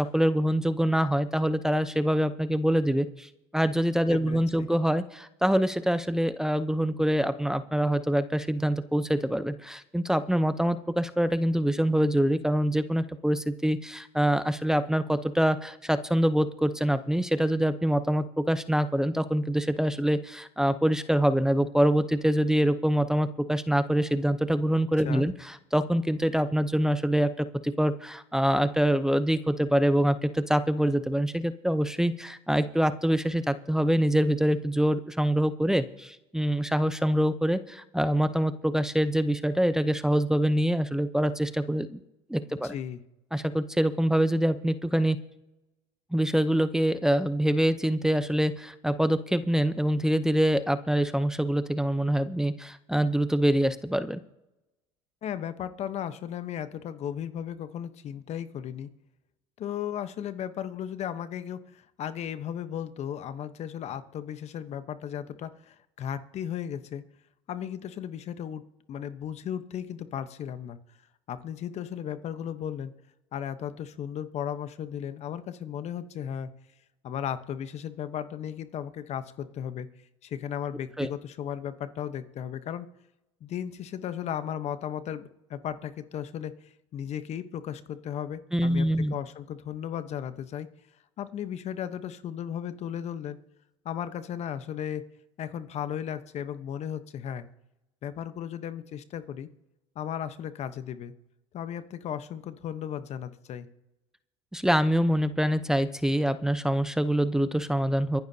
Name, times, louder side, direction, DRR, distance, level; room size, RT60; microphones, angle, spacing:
voice 1, 0.0-42.0 42.3-42.7 43.3-45.2 46.1-54.2 81.0-81.1 88.5-89.1 104.5-108.2, equal, 5° right, 12 dB, 0.8 m, -25 dB
voice 2, 4.1-4.7 25.0-25.3 42.5-43.0 55.2-58.9 59.6-67.0 67.5-68.6 68.9-70.8 71.3-72.9 73.3-76.5 77.0-79.9 80.2-82.9 83.4-90.7 91.2-93.4 93.8-95.0 95.4-97.5 98.0-99.5 99.9-101.1 101.5-103.7, left 9 dB, 55° left, 11 dB, 1.1 m, -35 dB
24.0 x 11.5 x 2.9 m, 0.92 s
supercardioid pair, 80°, 14 cm